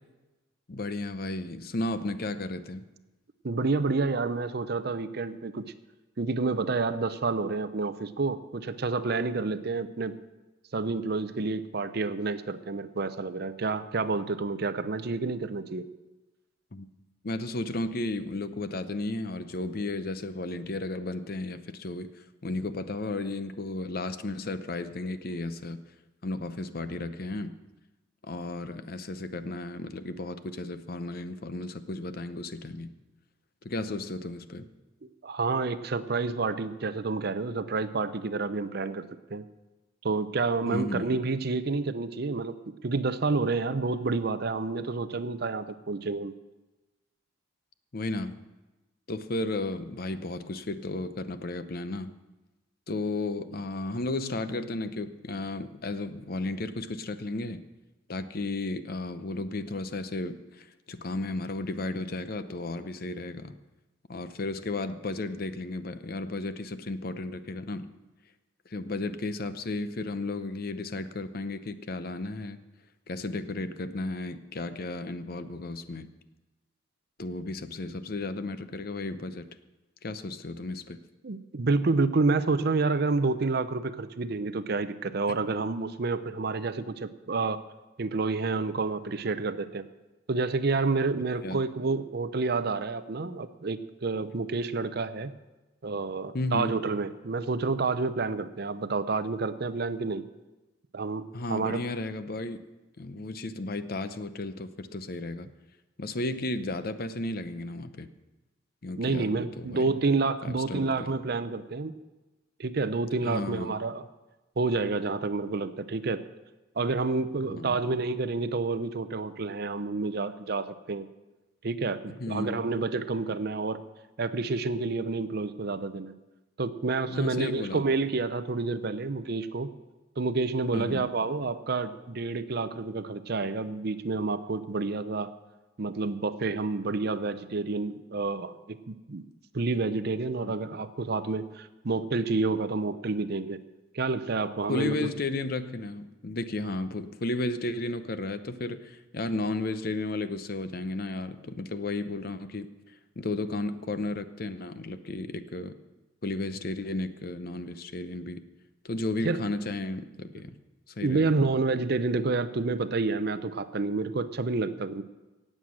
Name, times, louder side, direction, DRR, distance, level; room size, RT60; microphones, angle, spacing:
voice 1, 0.7-2.9 16.7-16.9 17.2-25.8 26.2-27.5 28.2-32.9 33.6-34.7 40.7-41.2 47.9-48.4 49.1-52.1 52.9-57.6 58.1-63.6 64.1-67.9 68.7-72.6 73.1-76.1 77.2-79.5 80.0-81.0 91.4-91.6 96.3-96.7 101.3-102.7 103.0-105.5 106.0-108.1 108.8-109.9 110.4-111.2 113.2-113.8 117.4-117.8 122.2-122.6 127.1-127.8 130.7-131.1 140.4-140.6 144.7-155.8 156.2-158.4 158.8-160.6 160.9-161.5, left 2 dB, 50° left, 11 dB, 0.7 m, -34 dB
voice 2, 3.4-5.6 6.2-10.2 10.7-15.9 35.2-39.4 40.0-46.3 81.2-87.6 88.0-89.8 90.3-95.3 95.8-100.2 100.9-101.8 109.0-111.9 112.6-114.1 114.6-116.2 116.8-121.1 121.6-123.8 124.2-126.1 126.6-129.7 130.2-135.3 135.8-139.2 139.5-143.6 143.9-145.1 159.2-159.4 161.0-165.0, right 3 dB, 55° right, 13 dB, 0.6 m, -29 dB
18.0 x 7.6 x 6.2 m, 1.1 s
head